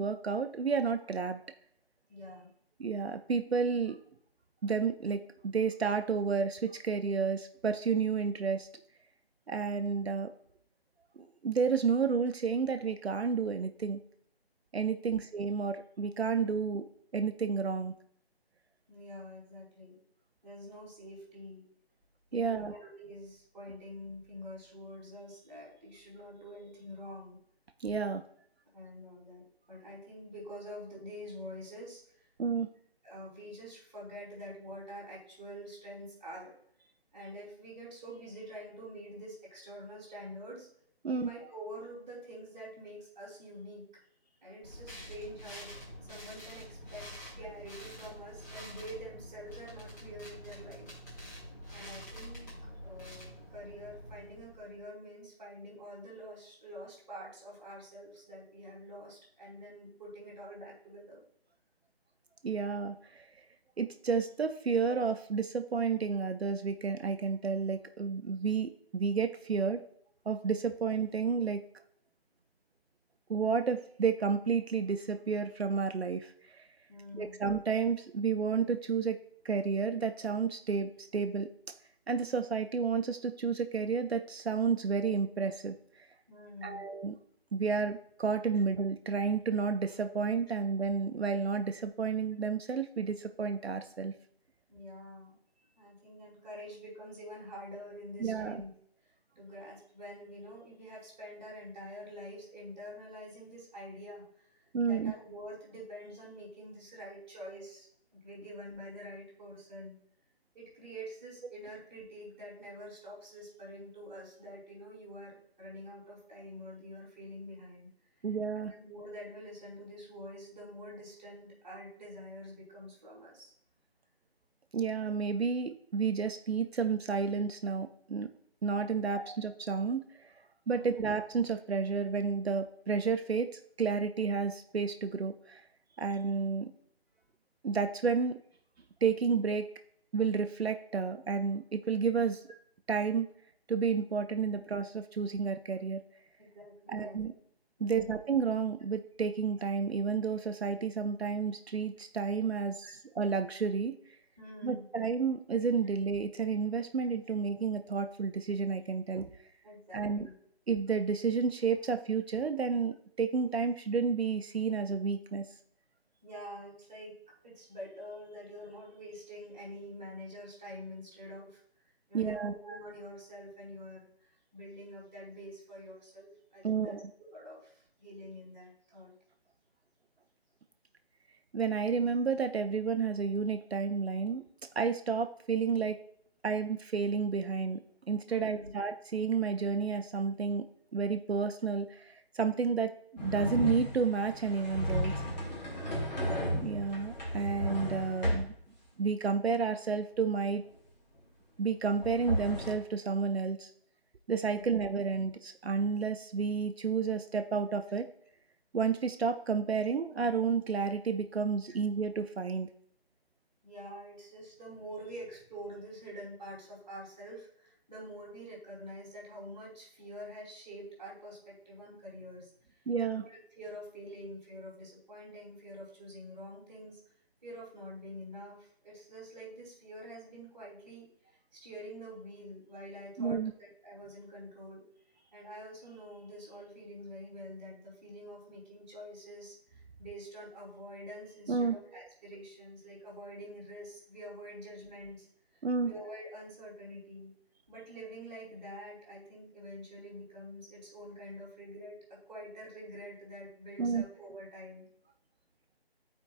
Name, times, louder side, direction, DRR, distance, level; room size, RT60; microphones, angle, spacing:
voice 1, 0.0-1.4 2.8-4.0 4.6-8.7 9.5-10.3 11.2-14.0 14.7-16.8 17.1-17.9 22.3-22.7 27.8-28.2 32.4-32.7 41.0-41.3 62.4-63.3 63.8-69.8 70.3-71.6 73.3-76.6 77.1-79.2 79.4-81.5 82.1-86.1 86.6-87.1 87.5-94.1 98.2-98.6 104.7-105.1 118.2-118.7 124.7-128.3 128.6-130.3 130.7-135.6 136.0-136.7 137.6-138.4 139.0-139.7 140.1-142.4 142.9-143.3 143.7-146.0 146.9-147.3 147.8-154.0 154.6-159.3 159.9-160.3 160.7-165.5 172.1-172.5 176.6-177.1 181.5-184.4 184.8-186.0 186.4-187.8 188.1-190.7 190.9-192.9 193.2-195.2 196.5-198.5 199.0-200.6 201.6-203.7 204.3-208.1 208.7-212.7 222.9-223.2 233.2-233.5 241.5-241.8 245.6-245.9 253.8-254.0, right 5 dB, 80° right, 8 dB, 0.6 m, -31 dB
voice 2, 2.1-2.5 15.0-15.2 18.9-20.0 20.4-21.6 22.3-27.4 28.7-32.3 33.0-36.5 37.1-40.7 41.1-43.8 44.4-45.7 46.0-47.1 47.3-51.0 51.7-61.2 76.9-77.4 86.3-86.8 94.7-95.4 95.8-98.7 99.4-104.6 104.8-110.0 110.5-118.2 118.7-123.5 129.1-129.3 130.7-131.0 146.4-147.2 147.8-148.1 152.8-152.9 154.4-154.9 159.6-160.3 166.2-167.1 167.4-171.6 172.1-179.1 188.3-188.7 195.7-196.2 201.4-201.6 204.4-204.7 213.6-222.8 223.1-227.0 227.4-234.8 235.1-245.3 245.5-247.3 247.7-254.9, equal, 5° right, -11 dB, 1.8 m, -47 dB
sound 1, 44.6-54.8, equal, 20° left, 1.3 m, -47 dB
sound 2, 193.2-198.6 201.9-202.7, equal, 45° left, 1.7 m, -34 dB
11.0 x 4.5 x 2.2 m, 0.65 s
figure-of-eight pair, 160°, 31 cm